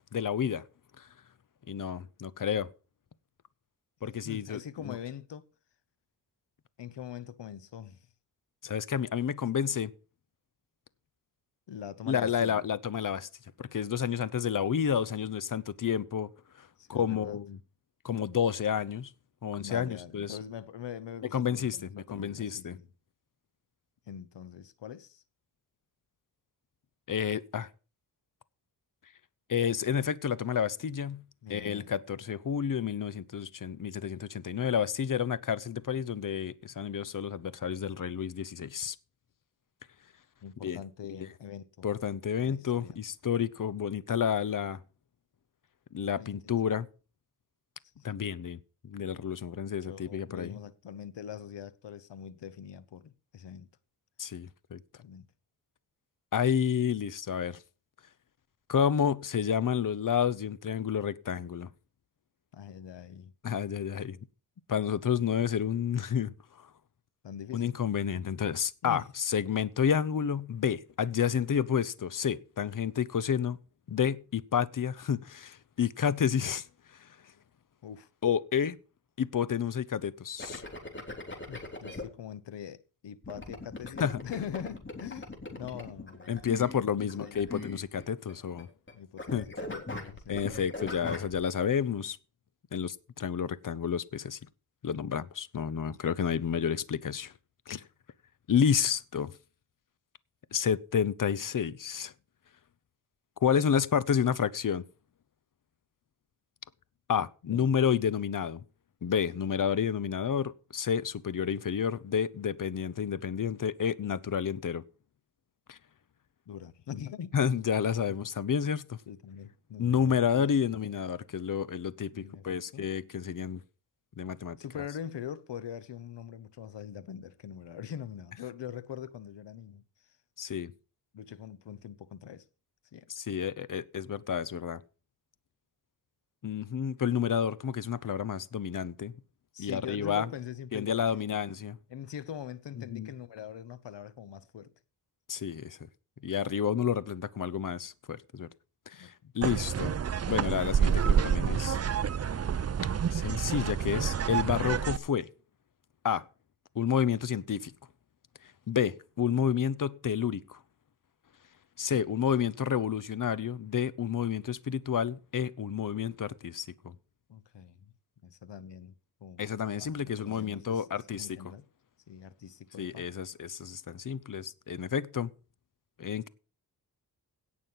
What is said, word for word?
de la huida. Y no, no creo. Porque si... Es que como evento, ¿en qué momento comenzó? ¿Sabes qué? A mí, a mí me convence la toma, la, la, la, la toma de la Bastilla, porque es dos años antes de la huida, dos años no es tanto tiempo sí, como, como doce años o once vale, años. Vale. Entonces, Entonces me, me, me, me convenciste, me, me convenciste. Sí. Entonces, ¿cuál es? Eh, ah. Es en efecto la toma de la Bastilla, eh, el catorce de julio de mil setecientos ochenta y nueve. La Bastilla era una cárcel de París donde estaban enviados todos los adversarios del rey Luis dieciséis. Importante Bien. evento. Importante evento, sí. histórico, bonita la, la, la pintura también de, de la Revolución Francesa, Pero, típica por ahí. Actualmente la sociedad actual está muy definida por ese evento. Sí, perfecto. Actualmente. Ahí, listo, a ver. ¿Cómo se llaman los lados de un triángulo rectángulo? Ay, ay, ay. Ay, ay, ay. Para nosotros no debe ser un, un inconveniente. Entonces, A, segmento y ángulo. B, adyacente y opuesto. C, tangente y coseno. D, hipatia y cátesis. Uf. O E, hipotenusa y catetos. Estoy como entre hipatia y catesis. No, no, no. Empieza por lo mismo que hipotenusa y catetos. O... en efecto, ya, esa ya la sabemos. En los triángulos rectángulos, pues así los nombramos. No, no, creo que no hay mayor explicación. Listo. setenta y seis. ¿Cuáles son las partes de una fracción? A, número y denominado. B, numerador y denominador. C, superior e inferior. D, dependiente e independiente. E, natural y entero. Dura. Ya la sabemos también, ¿cierto? Sí, también. No. Numerador y denominador, que es lo, es lo típico, pues, que, que enseñan de matemáticas. Superior e inferior podría haber sido un nombre mucho más fácil de aprender que numerador y denominador. Yo, yo recuerdo cuando yo era niño. Sí. Luché con, por un tiempo contra eso. Sí, sí es, es verdad, es verdad. Uh-huh. Pero el numerador como que es una palabra más dominante. Y sí, arriba tiende a la dominancia. En cierto momento entendí uh-huh. que el numerador es una palabra como más fuerte. Sí, ese. Y arriba uno lo representa como algo más fuerte, es verdad. Listo. Bueno, la, la siguiente pregunta también es sencilla, que es: ¿el barroco fue A, un movimiento científico; B, un movimiento telúrico; C, un movimiento revolucionario; D, un movimiento espiritual; E, un movimiento artístico? Ok, esa también. Oh, esa también es simple, que es un movimiento artístico. Sí, artístico. Sí, esas, esas están simples. En efecto, en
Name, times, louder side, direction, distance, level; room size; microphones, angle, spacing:
voice 1, 0.1-0.6 1.0-1.1 1.7-2.7 4.0-5.0 8.6-9.9 12.1-13.3 13.6-16.3 16.9-17.6 18.0-19.1 19.4-20.4 21.3-22.7 27.1-27.7 29.5-31.2 31.5-38.9 40.6-40.8 41.2-41.3 41.8-44.8 45.9-46.9 48.0-48.6 48.8-50.5 54.2-54.8 56.3-57.6 58.7-61.7 63.4-64.2 64.7-66.3 67.5-73.6 73.9-76.7 78.2-78.8 79.2-80.6 84.0-84.2 86.3-88.7 89.3-89.4 90.3-92.2 92.7-94.4 94.8-97.3 97.7-97.8 98.5-99.3 100.5-102.1 103.4-104.8 107.1-108.6 109.0-114.8 115.7-115.8 117.3-119.0 119.8-123.6 124.2-124.6 130.4-130.7 133.1-134.8 136.4-139.1 139.6-140.3 140.7-141.8 142.9-143.1 145.3-145.8 146.2-148.5 148.9-150.0 150.3-151.8 153.1-155.3 156.0-156.2 156.7-157.7 158.7-160.6 161.8-166.9 169.4-171.4 172.8-175.3 176.0-176.3, left 8 dB, 50° left, 0.8 m, -30 dB
voice 2, 4.2-5.4 6.8-8.1 11.7-12.7 16.8-17.4 19.6-22.9 24.1-25.2 31.4-31.9 40.4-42.0 42.4-43.0 46.2-46.3 48.0-48.1 49.6-53.7 55.0-55.2 62.5-63.3 67.2-67.8 68.8-69.1 77.8-78.1 81.5-85.3 85.6-87.5 88.9-90.7 107.4-107.7 116.5-117.4 119.1-120.9 122.1-122.9 124.6-129.8 131.1-132.4 132.9-133.1 139.5-141.4 141.9-144.7 149.0-149.3 161.9-162.0 167.3-167.9 168.2-168.9 169.2-169.4 169.7-171.6 172.1-173.1, left 9 dB, 85° left, 1.0 m, -43 dB
sound 1, 80.4-82.0 83.2-88.3 88.6-88.9 89.2-91.4, left 2 dB, 25° left, 3.5 m, -40 dB
sound 2, 149.4-155.0, right 8 dB, 40° right, 0.5 m, -28 dB
17.0 x 6.4 x 5.6 m
wide cardioid pair, 95°, 41 cm